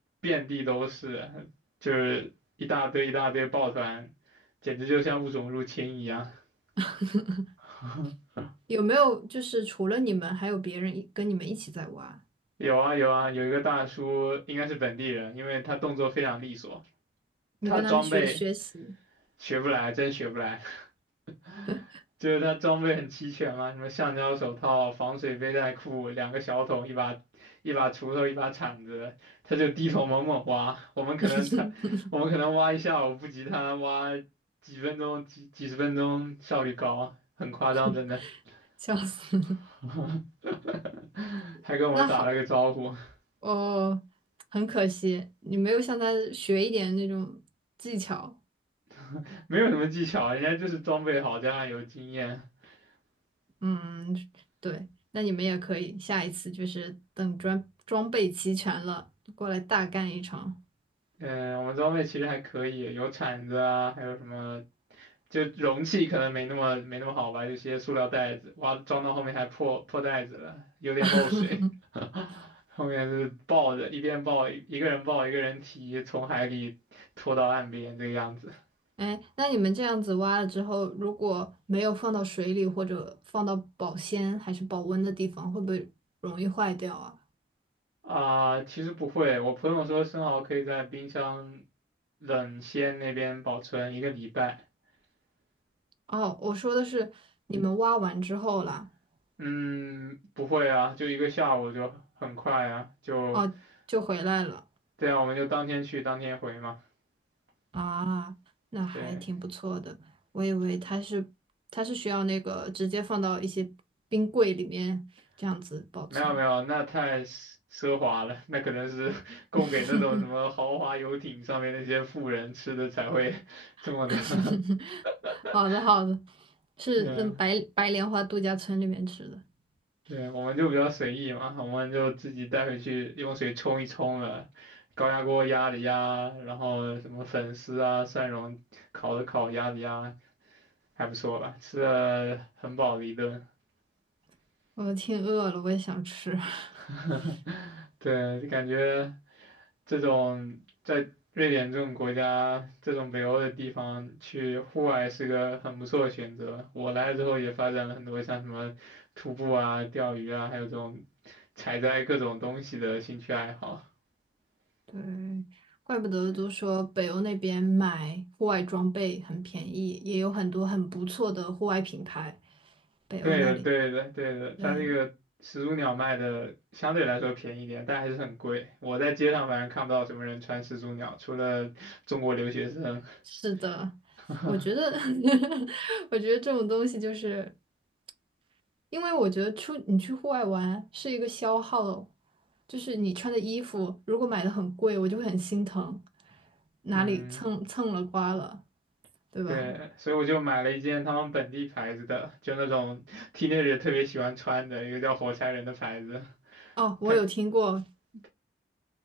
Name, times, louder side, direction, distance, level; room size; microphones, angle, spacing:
voice 1, 0.2-1.5 1.8-2.3 2.6-4.0 4.6-6.4 7.7-8.5 12.6-16.8 17.6-18.4 19.4-20.9 21.4-21.8 22.2-31.5 32.1-34.2 34.6-37.1 37.4-38.2 38.5-38.6 39.8-40.8 41.1-43.1 48.9-52.8 61.2-64.6 65.0-71.6 72.1-78.6 88.0-91.6 92.2-94.6 99.4-103.4 105.0-106.8 108.9-109.2 116.1-124.5 125.0-125.8 127.0-127.3 130.1-140.1 140.5-140.6 141.0-143.4 146.8-150.6 150.8-151.1 151.3-163.8 173.2-175.1 175.4-183.2 184.2-184.7 196.9-197.4 199.5-206.7 207.1-207.2, right 2 dB, 75° right, 0.8 m, -30 dB
voice 2, 6.8-7.5 8.7-12.2 17.6-19.0 21.7-22.0 31.2-32.0 37.7-38.3 38.8-39.6 41.9-42.3 43.4-44.0 44.5-47.4 47.8-48.3 53.6-54.2 54.6-54.9 55.1-59.1 59.4-60.6 71.0-71.7 79.0-85.9 86.2-87.2 96.1-97.1 97.5-98.9 103.3-103.5 103.9-104.6 107.7-108.3 108.7-110.0 110.3-111.3 111.7-113.7 114.1-115.0 115.4-116.3 119.6-120.3 123.8-125.0 125.3-126.2 126.8-129.4 144.8-146.8 164.9-165.5 165.9-172.4 173.1-173.6 174.6-174.9 183.3-183.9 184.5-187.5 188.9-192.1 192.7-196.0 196.8-198.6 199.3-199.8 206.8-207.9, right 3 dB, 30° right, 0.3 m, -29 dB
4.7 x 2.2 x 2.6 m
head